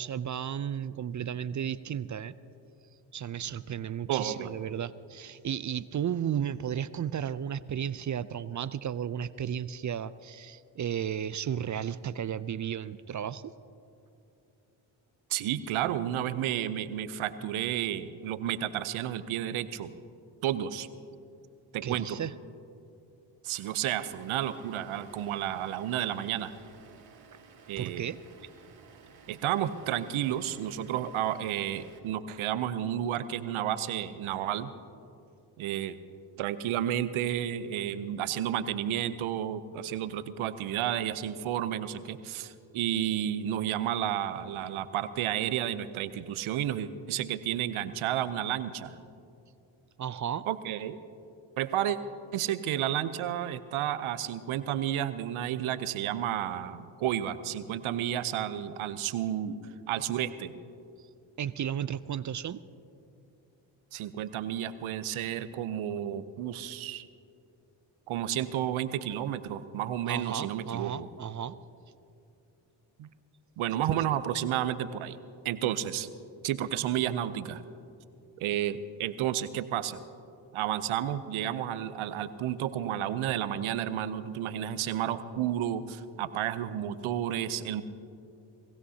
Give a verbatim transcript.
cosas van completamente distintas, ¿eh? O sea, me sorprende muchísimo, oh, de verdad. ¿Y, y tú me podrías contar alguna experiencia traumática o alguna experiencia eh, surrealista que hayas vivido en tu trabajo? Sí, claro, una vez me, me, me fracturé los metatarsianos del pie derecho, todos, te ¿Qué cuento. dices? Sí, o sea, fue una locura, a- como a la, a la una de la mañana. ¿Por Eh, qué? Estábamos tranquilos, nosotros ah, eh, nos quedamos en un lugar que es una base naval, eh, tranquilamente, eh, haciendo mantenimiento, haciendo otro tipo de actividades, y hace informes, no sé qué. Y nos llama la, la, la parte aérea de nuestra institución y nos dice que tiene enganchada una lancha. Ajá. Ok, prepárense que la lancha está a cincuenta millas de una isla que se llama Coiba, cincuenta millas al, al, sur, al sureste. ¿En kilómetros cuántos son? cincuenta millas pueden ser como, uf, como ciento veinte kilómetros, más o menos, Ajá, si no me ajá, equivoco. ajá. Bueno, más o menos aproximadamente por ahí. Entonces, sí, porque son millas náuticas. Eh, entonces, ¿qué pasa? Avanzamos, llegamos al, al- al punto como a la una de la mañana, hermano. Tú te imaginas ese mar oscuro, apagas los motores, el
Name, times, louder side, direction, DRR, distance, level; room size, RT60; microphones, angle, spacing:
voice 1, 0.0-2.3 3.1-13.5 21.8-22.3 27.8-28.2 50.0-50.4 61.4-62.6 70.1-71.5, right 9 dB, 40° right, 16 dB, 0.5 m, -34 dB
voice 2, 4.1-4.6 15.3-19.9 20.4-20.9 21.7-22.2 23.4-26.5 27.7-28.1 29.3-34.7 35.6-36.0 36.4-49.0 50.5-51.0 51.6-52.0 52.3-59.6 59.9-60.5 63.9-67.1 68.1-71.1 73.0-73.1 73.6-75.2 75.4-76.1 76.4-77.6 78.4-80.0 80.5-87.8, right 11 dB, 80° right, 13 dB, 0.8 m, -31 dB
Vehicle / Engine, 24.0-32.0, right 5 dB, 65° right, 1.9 m, -55 dB
23.0 x 15.5 x 2.8 m, 2.6 s
supercardioid pair, 50°, 49 cm